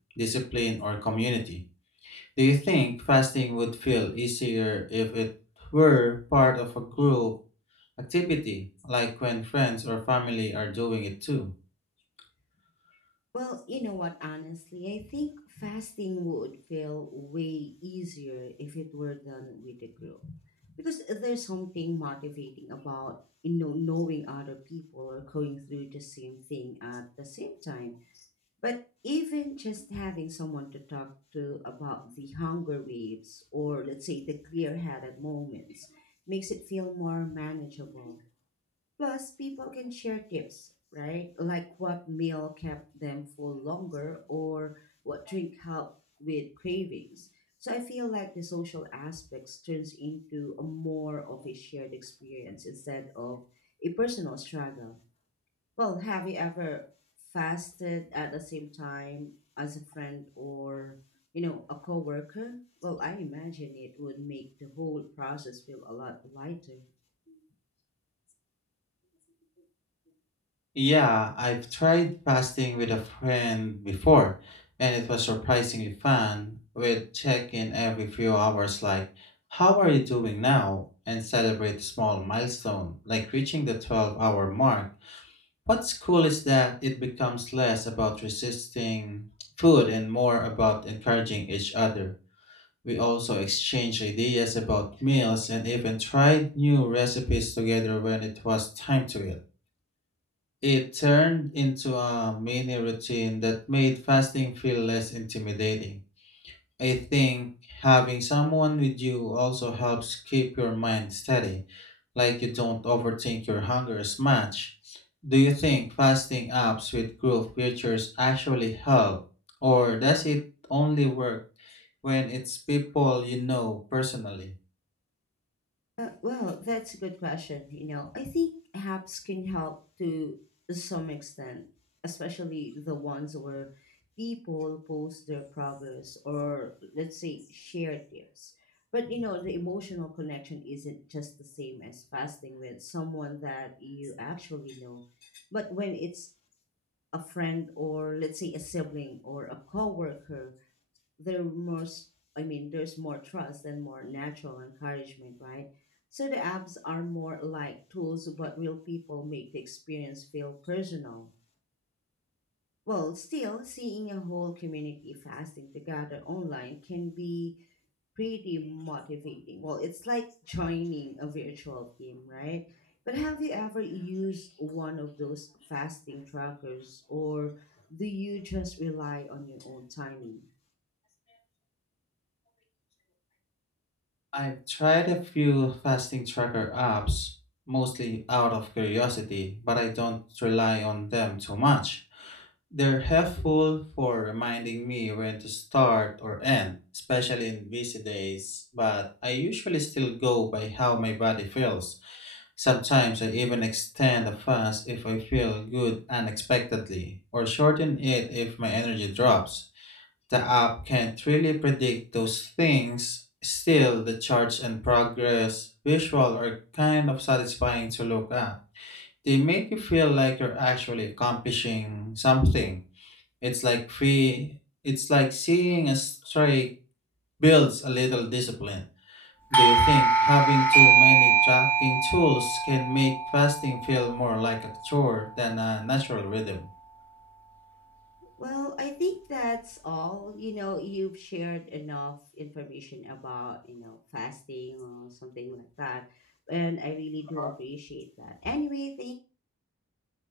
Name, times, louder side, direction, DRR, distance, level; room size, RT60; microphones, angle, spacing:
voice 1, 0.2-1.6 2.0-5.3 5.6-7.3 8.1-11.5 70.8-85.2 85.7-89.2 89.6-92.1 92.8-99.4 100.6-106.0 106.4-106.5 106.8-119.2 119.6-120.4 120.7-121.4 121.6-124.5 184.3-187.3 187.7-192.4 192.7-196.7 197.1-210.1 210.3-223.2 223.4-224.5 224.8-226.7 227.4-228.8 229.1-236.6 247.4-247.5, left 2 dB, 25° left, 1 dB, 1.7 m, -26 dB
voice 2, 13.3-19.7 20.0-20.4 20.8-23.1 23.4-27.9 28.6-28.7 29.0-31.1 31.3-35.9 36.3-38.2 39.0-42.8 43.0-44.7 45.0-45.8 46.2-47.3 47.6-53.4 53.8-55.0 55.8-56.8 57.3-59.3 59.6-61.0 61.3-66.8 126.0-129.7 130.0-130.3 130.7-131.6 132.0-138.5 138.9-146.3 147.1-150.5 151.2-152.0 152.3-155.6 156.1-161.3 162.9-167.5 168.2-172.6 173.1-177.5 177.9-180.4 238.2-249.1, left 2 dB, 45° left, 1 dB, 1.2 m, -35 dB
Doorbell, 229.5-234.8, right 7 dB, 10° left, 1.0 m, -22 dB
8.6 x 6.1 x 3.7 m, 0.31 s
head